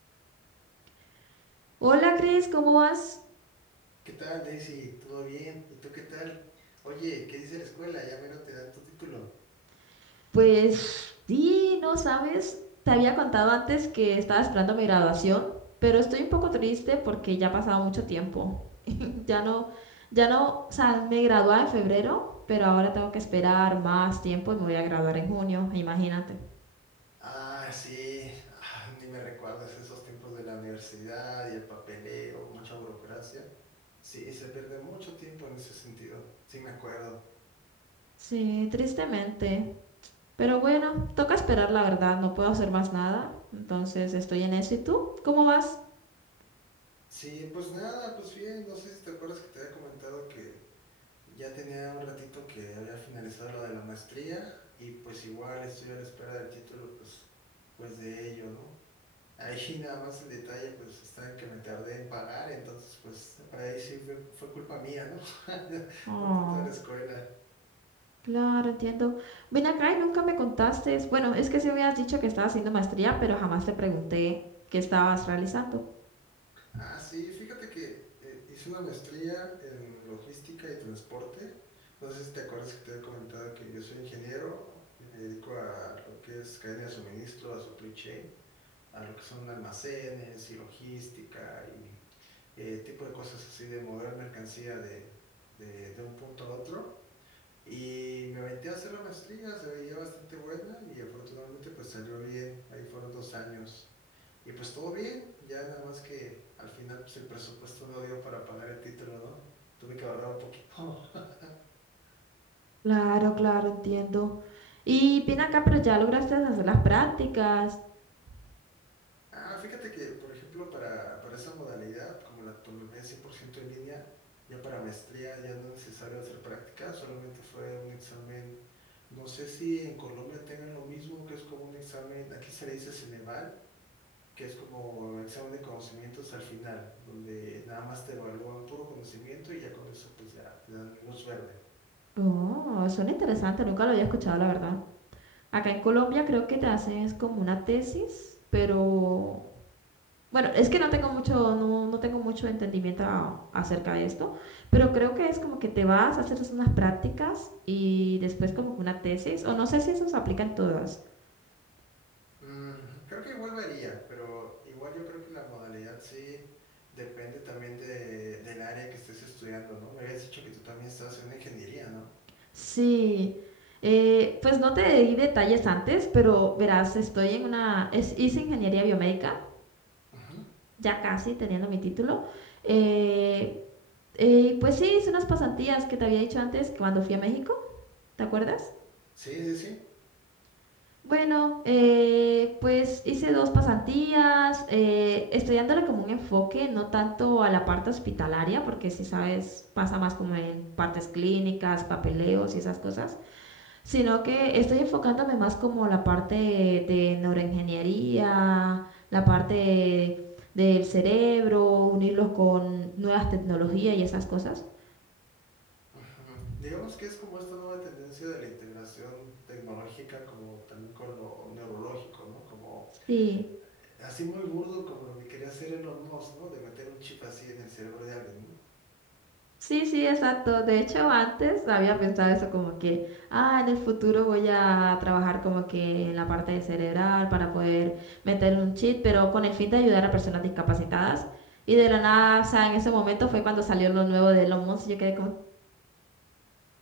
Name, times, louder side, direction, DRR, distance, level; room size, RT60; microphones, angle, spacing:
voice 1, 1.8-3.1 10.3-12.6 12.9-15.4 15.8-18.6 18.9-19.6 20.1-22.2 22.5-26.4 38.2-39.7 40.4-45.0 45.2-45.7 66.1-66.7 68.2-74.4 74.7-75.8 112.8-114.3 114.9-117.7 142.2-144.8 145.5-148.1 148.5-149.4 150.3-157.4 157.7-160.9 172.6-173.3 173.8-179.4 180.8-182.2 182.6-183.5 184.2-187.6 188.2-188.6 191.0-199.4 199.8-203.1 203.3-208.8 209.1-210.1 210.5-214.5 216.5-216.6 223.1-223.4 229.7-233.0 233.3-241.2 241.7-245.4, right 4 dB, 85° right, 8 dB, 0.5 m, -25 dB
voice 2, 4.0-9.3 27.2-33.5 34.0-37.2 47.1-50.6 51.3-57.2 57.8-58.7 59.4-67.3 76.7-88.3 88.6-95.1 95.6-96.9 97.2-103.8 104.1-109.4 109.8-111.5 112.0-112.1 119.3-124.0 124.5-133.5 134.4-141.5 162.4-166.4 166.7-172.1 180.1-180.4 189.2-189.8 215.9-223.4 223.9-228.5 242.0-242.2, right 1 dB, 25° left, -6 dB, 1.8 m, -42 dB
5.7 x 2.7 x 3.0 m, 0.69 s
head